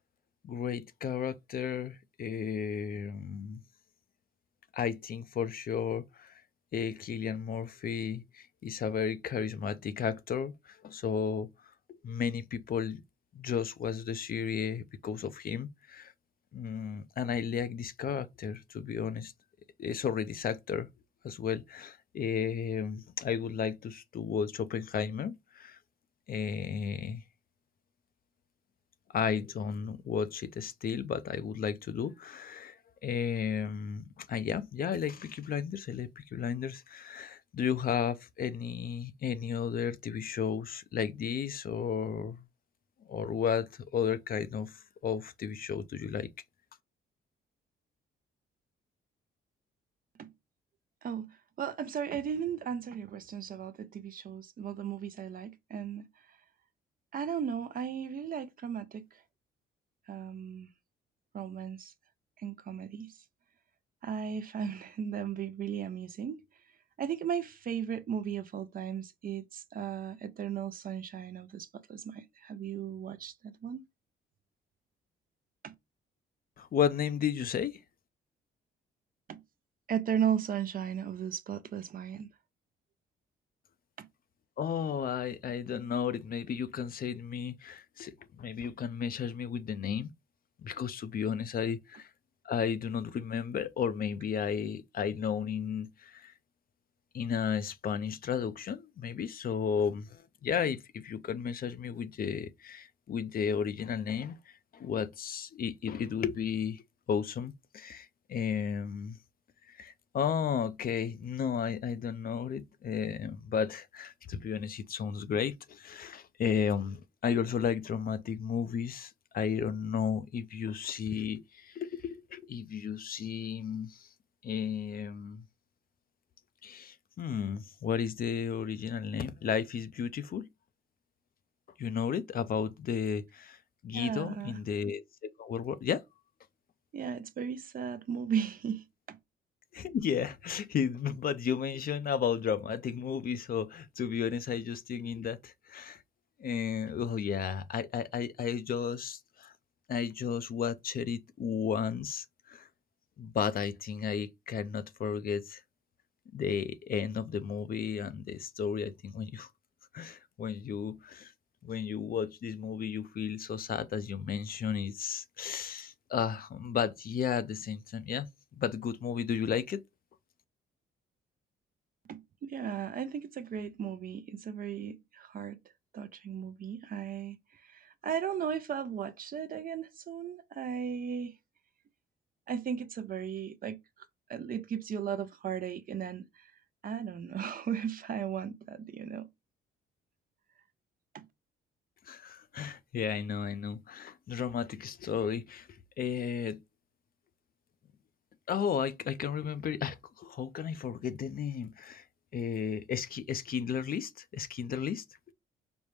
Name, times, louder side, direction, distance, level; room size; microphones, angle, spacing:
voice 1, 0.4-3.6 4.7-6.4 6.7-11.5 11.9-13.0 13.3-16.1 16.5-19.3 19.8-20.9 21.2-25.8 26.3-27.2 29.1-42.4 43.1-46.3 76.6-77.8 84.6-90.1 90.6-92.1 92.4-96.3 97.1-106.8 107.1-109.2 109.7-124.1 124.4-125.4 126.6-130.5 131.8-135.0 135.4-136.0 139.7-146.0 146.4-149.5 149.9-152.7 153.2-155.6 156.3-159.5 159.9-161.3 161.6-168.3 168.5-169.8 192.1-196.6 198.5-202.0 202.3-205.0, left 7 dB, 45° left, 0.5 m, -33 dB
voice 2, 51.0-56.1 57.1-59.2 60.1-60.7 61.3-61.9 62.4-63.2 64.0-66.4 67.0-73.8 75.6-75.7 79.3-79.4 79.9-82.3 84.0-84.1 133.9-134.6 136.9-139.2 172.1-175.6 175.9-181.3 182.5-186.5 186.8-189.3 191.1-191.3, right 8 dB, 45° right, 0.5 m, -36 dB
5.1 x 2.1 x 3.1 m
cardioid pair, 90°, 20 cm